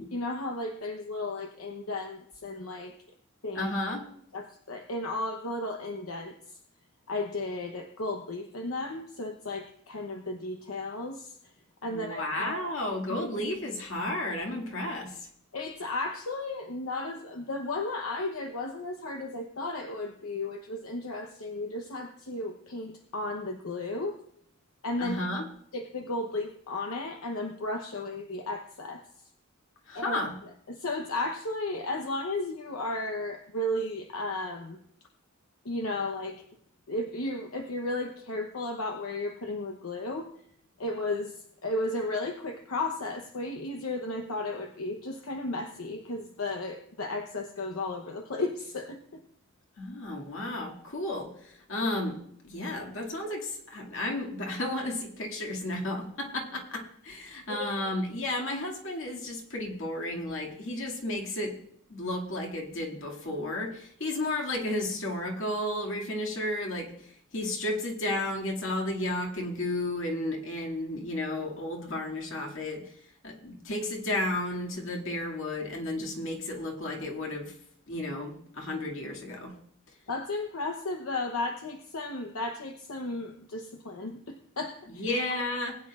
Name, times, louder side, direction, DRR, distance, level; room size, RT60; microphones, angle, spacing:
voice 1, 0.1-2.9 3.4-3.7 4.3-6.3 7.1-11.3 11.8-12.7 13.1-13.3 15.5-24.2 24.8-25.2 25.7-29.0 29.9-30.2 30.7-34.8 35.6-36.4 36.9-40.3 40.8-49.2 57.5-57.7 80.1-85.0, left 2 dB, 85° left, 4 dB, 0.9 m, -34 dB
voice 2, 3.5-4.1 11.9-15.3 25.0-25.4 29.9-30.3 49.8-52.2 52.4-61.6 61.9-66.9 67.3-72.9 73.2-77.5 77.9-79.5 84.9-85.8, left 1 dB, 65° left, 0 dB, 2.3 m, -33 dB
20.0 x 9.5 x 2.5 m, 0.68 s
head